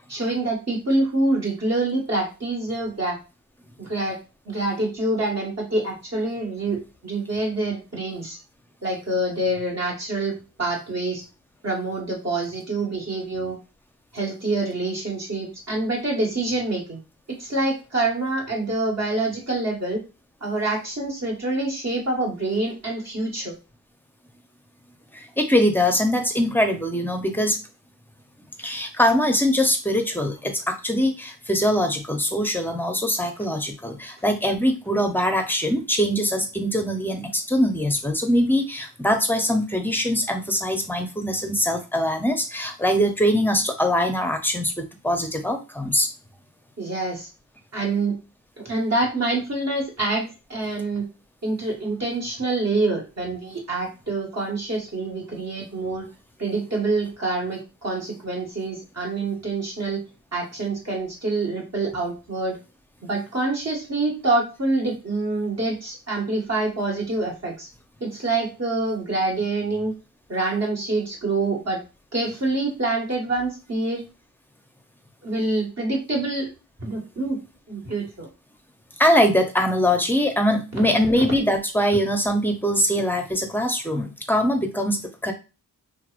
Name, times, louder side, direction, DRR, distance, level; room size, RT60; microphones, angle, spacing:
voice 1, 0.1-3.2 3.8-4.2 4.4-8.4 8.8-11.2 11.6-13.6 14.1-17.0 17.3-20.0 20.4-23.5 46.8-47.3 47.7-48.1 48.6-51.0 51.4-56.0 56.4-60.0 60.3-62.6 63.0-67.7 68.0-69.9 70.3-71.8 72.1-74.0 75.2-76.5 76.8-77.4 77.7-78.3 80.8-80.9, right 2 dB, 40° right, -2 dB, 1.5 m, -26 dB
voice 2, 25.1-27.6 28.6-46.1 79.0-85.3, equal, 5° left, 5 dB, 0.6 m, -22 dB
2.8 x 2.0 x 2.4 m, 0.30 s
cardioid pair, 45°, 38 cm